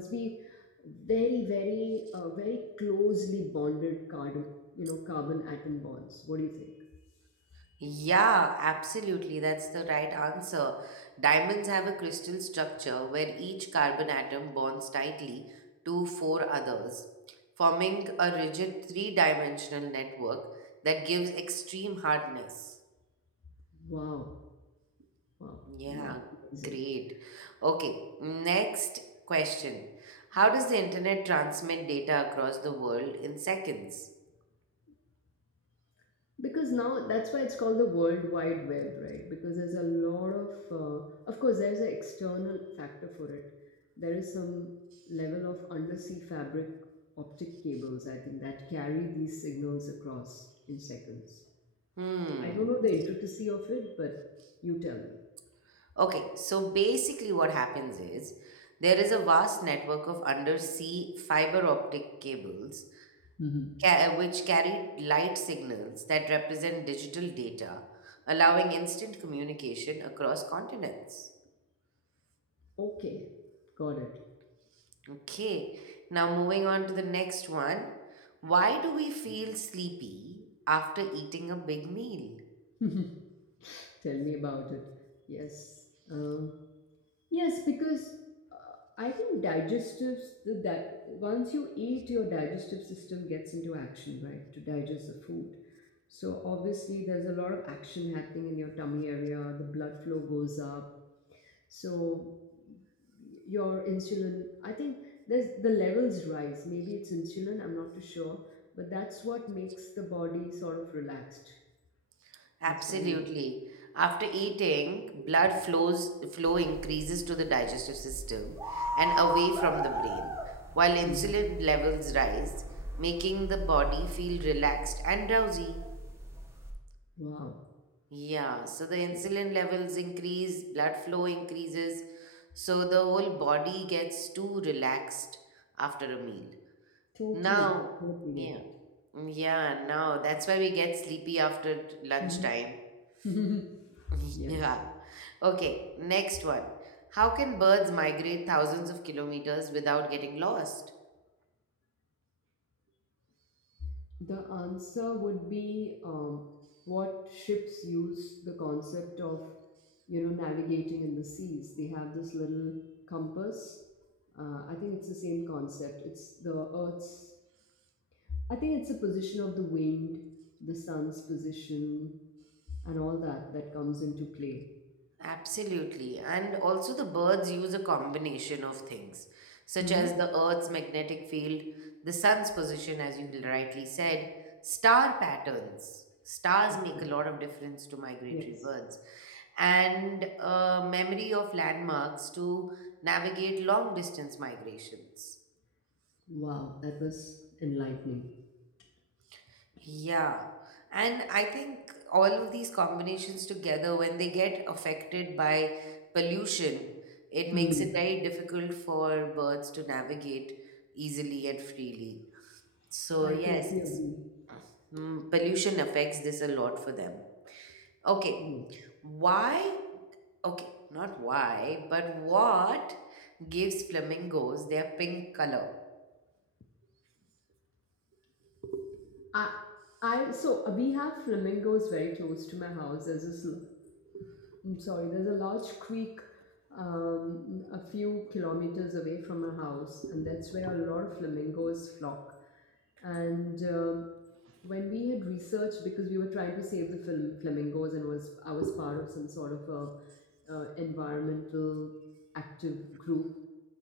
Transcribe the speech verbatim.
Be very, very, uh, very closely bonded carbon, you know, carbon atom bonds. What do you think? Yeah, absolutely. That's the right answer. Diamonds have a crystal structure where each carbon atom bonds tightly to four others, forming a rigid three dimensional network that gives extreme hardness. Wow, wow, Yeah, amazing. great. Okay, next question. How does the internet transmit data across the world in seconds? Because now that's why it's called the World Wide Web, right? Because there's a lot of, uh, of course, there's an external factor for it. There is some level of undersea fabric optic cables, I think, that carry these signals across in seconds. I don't Hmm. know the intricacy of it, but you tell me. Okay, so basically, what happens is there is a vast network of undersea fiber optic cables ca- which carry light signals that represent digital data, allowing instant communication across continents. Okay, got it. Okay, now moving on to the next one. Why do we feel sleepy after eating a big meal? Tell me about it. Yes. Um, yes, because uh, I think digestives, the that once you eat, your digestive system gets into action, right, to digest the food. So obviously, there's a lot of action happening in your tummy area. The blood flow goes up. So your insulin, I think there's the levels rise. Maybe it's insulin. I'm not too sure, but that's what makes the body sort of relaxed. That's what I. Absolutely. After eating, blood flows flow increases to the digestive system and away from the brain, while insulin levels rise, making the body feel relaxed and drowsy. Wow. Yeah, so the insulin levels increase, blood flow increases, so the whole body gets too relaxed after a meal. Totally, Now, totally get yeah, it. yeah, now that's why we get sleepy after lunchtime. Yes. Yeah. Okay, next one. How can birds migrate thousands of kilometers without getting lost? The answer would be um, what ships use the concept of, you know, navigating in the seas. They have this little compass. Uh, I think it's the same concept. It's the Earth's. I think it's the position of the wind, the sun's position, and all that that comes into play. Absolutely. And also, the birds use a combination of things, such as the Earth's magnetic field, the sun's position, as you rightly said, star patterns. Stars make a lot of difference to migratory Yes. birds, and uh, memory of landmarks to navigate long distance migrations. Wow, that was enlightening. Yeah. And I think all of these combinations together, when they get affected by pollution, it makes it very difficult for birds to navigate easily and freely. So, I totally yes, agree. mm, pollution affects this a lot for them. Okay. Yes. Why? Okay, not why, but what gives flamingos their pink color? I, I so we have flamingos very close to my house. There's this. I'm sorry. There's a large creek, um, a few kilometers away from my house, and that's where a lot of flamingos flock. And um, when we had researched, because we were trying to save the flam- flamingos, and was I was part of some sort of a uh, environmental active group,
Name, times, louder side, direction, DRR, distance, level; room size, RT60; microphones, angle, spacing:
voice 1, 0.0-4.5 4.7-6.7 23.8-24.3 25.4-25.6 25.9-26.2 26.5-26.8 36.4-43.4 44.0-44.7 45.1-46.7 47.2-51.4 52.4-54.1 54.6-55.2 63.4-63.8 72.8-73.2 73.8-74.1 82.8-83.1 83.6-84.8 85.3-85.8 86.1-86.5 87.3-88.1 88.5-95.5 96.1-100.8 101.3-101.4 101.7-102.3 102.7-102.8 103.2-108.4 108.7-111.6 112.7-113.2 121.0-121.3 127.2-127.6 129.1-129.2 137.1-137.7 138.0-138.6 142.2-142.5 143.2-143.7 144.0-144.6 154.2-156.4 156.9-159.5 160.1-162.8 163.1-163.8 164.3-167.3 168.5-170.2 170.6-172.1 172.8-174.7 179.8-180.1 186.9-187.1 188.3-188.5 196.3-198.3 207.5-207.9 213.2-214.2 218.4-218.6 229.3-229.6 230.0-233.6 234.6-236.1 236.7-242.2 243.0-244.1 244.6-249.9 250.5-251.9 252.3-253.3, left 3 dB, 55° left, 3 dB, 0.5 m, -34 dB
voice 2, 7.8-15.4 15.9-17.0 17.6-20.4 20.8-22.5 25.7-26.2 26.6-33.9 52.0-52.7 56.0-58.3 58.5-62.8 63.8-71.3 75.1-77.9 78.4-82.3 112.6-113.6 113.9-120.3 120.8-122.5 123.0-125.8 128.1-135.3 135.8-136.5 137.3-137.9 138.3-138.6 139.1-142.7 144.1-146.7 147.1-150.8 175.2-181.7 182.0-184.3 184.7-185.8 186.3-192.7 193.0-195.3 199.3-199.4 199.8-200.5 200.9-206.9 207.3-210.5 211.0-212.2 212.9-213.6 214.5-214.6 214.9-217.2 217.5-218.4 218.7-219.8 220.4-225.7 228.6-228.8 229.2-229.3 234.1-234.2 240.0-240.2 248.6-248.7, right 4 dB, 65° right, 10 dB, 0.6 m, -30 dB
sound 1, 116.5-126.7, equal, 10° right, 0.5 m, -36 dB
6.6 x 4.0 x 5.7 m, 1.2 s
head